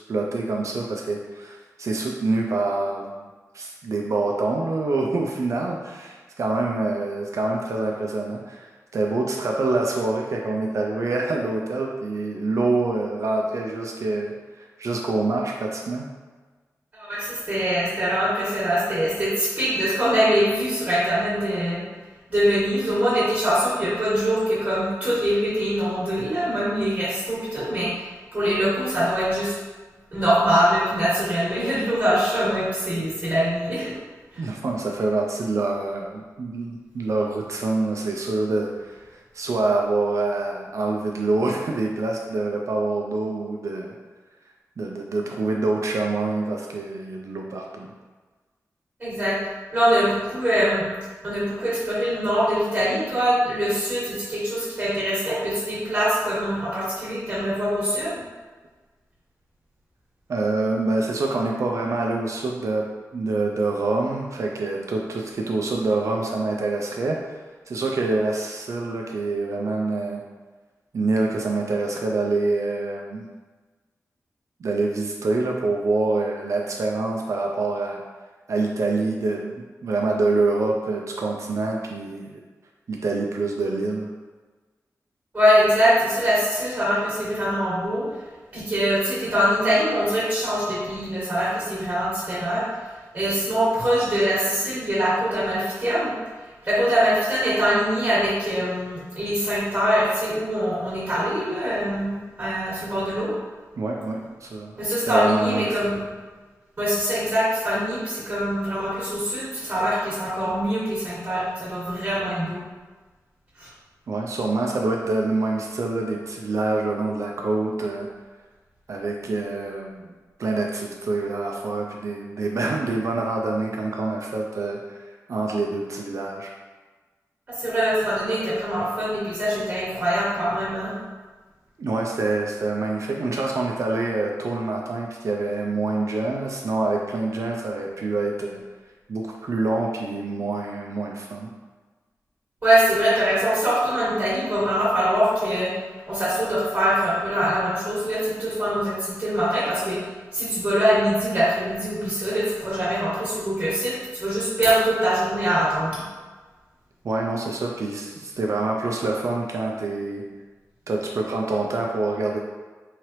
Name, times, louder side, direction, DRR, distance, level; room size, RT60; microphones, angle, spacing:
voice 1, 0.0-3.1 3.5-16.1 34.4-43.9 44.8-47.9 60.3-67.4 67.7-70.2 70.9-73.3 74.6-78.0 78.5-82.4 82.9-84.1 103.8-104.8 105.0-105.8 114.1-118.1 118.9-120.1 120.4-126.5 131.8-138.6 139.1-141.5 157.0-160.2 160.9-162.4, right 3 dB, 60° right, 0 dB, 0.4 m, -26 dB
voice 2, 16.9-21.8 22.3-28.1 28.3-29.5 30.1-33.9 34.3-34.4 49.0-49.4 49.7-50.8 51.2-58.1 85.3-88.0 88.5-92.6 93.1-96.1 96.6-103.3 104.8-106.0 106.8-112.6 113.6-113.7 127.5-130.9 142.6-145.7 146.1-156.0, equal, 30° right, -10 dB, 1.4 m, -23 dB
3.7 x 3.1 x 2.9 m, 1.3 s
wide cardioid pair, 130°, 6 cm